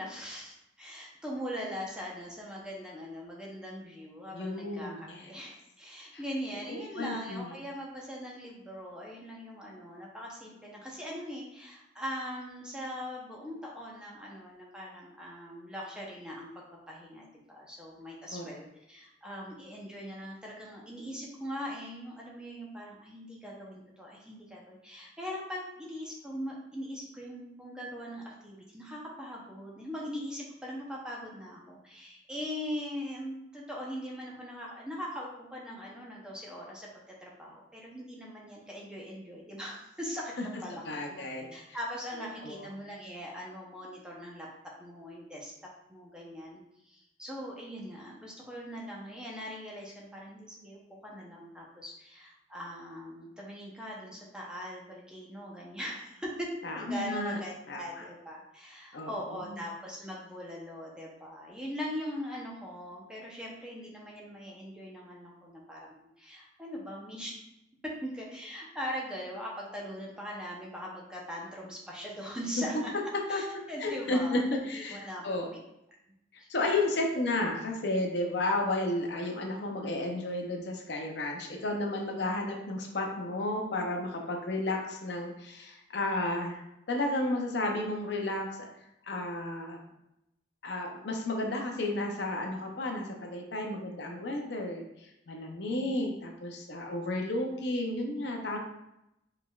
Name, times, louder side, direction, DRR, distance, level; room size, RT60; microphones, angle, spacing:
voice 1, 0.0-4.9 5.2-16.5 16.9-36.9 37.2-41.2 41.5-44.5 44.8-45.5 45.9-56.5 56.7-65.8 66.2-67.4 68.0-72.9 73.3-74.4 74.7-75.6 76.4-76.5 95.7-96.0, equal, 5° right, -3 dB, 0.7 m, -41 dB
voice 2, 4.3-5.3 6.1-6.2 6.7-7.5 18.3-18.5 40.4-40.5 40.9-41.5 42.2-42.7 56.6-57.4 57.7-58.0 58.9-59.1 59.4-59.6 73.3-73.4 73.8-75.0 75.2-75.5 76.5-86.6 86.9-88.5 89.1-89.8 90.6-98.6, left 2 dB, 60° left, 1 dB, 0.6 m, -32 dB
5.0 x 3.4 x 2.3 m, 0.86 s
head